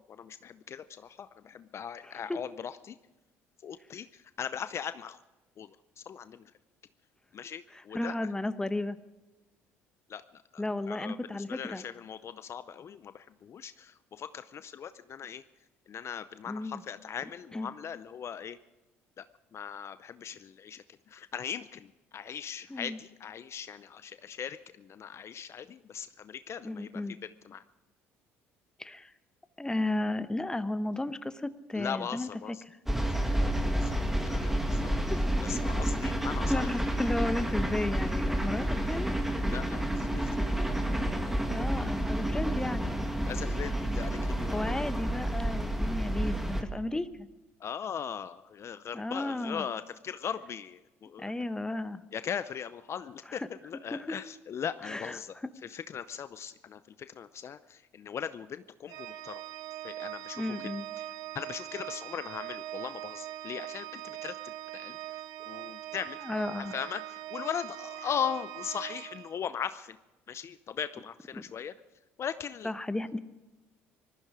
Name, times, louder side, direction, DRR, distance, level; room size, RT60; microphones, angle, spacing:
voice 1, 0.0-3.0 3.6-5.2 5.6-5.7 6.0-6.4 7.3-8.1 10.1-15.4 15.9-18.6 19.2-19.3 19.5-27.2 27.4-27.6 31.7-32.6 33.1-34.0 34.3-35.0 35.4-36.7 39.5-40.3 43.2-44.8 47.6-51.3 52.1-55.3 55.6-56.8 57.1-59.4 59.8-60.6 61.0-61.1 61.3-64.4 64.7-65.2 65.5-66.2 66.7-70.0 70.3-71.7 72.2-72.7, left 8 dB, 45° left, 13 dB, 0.6 m, -39 dB
voice 2, 2.0-2.4 7.7-9.0 10.6-11.8 16.5-16.8 17.5-17.7 22.7-23.0 26.6-27.2 28.8-29.1 29.6-32.8 36.5-39.1 41.5-43.0 44.5-47.1 48.9-49.7 51.2-52.0 53.3-53.5 53.9-54.2 54.8-55.5 60.4-60.9 66.2-66.7 71.3-71.4 72.6-73.2, left 2 dB, 10° left, 12 dB, 1.0 m, -34 dB
sound 1, 32.9-46.6, right 1 dB, 5° right, 1.8 m, -30 dB
Organ, 58.9-69.7, right 14 dB, 75° right, 0.7 m, -42 dB
19.5 x 14.0 x 4.9 m, 1.1 s
supercardioid pair, 70°, 6 cm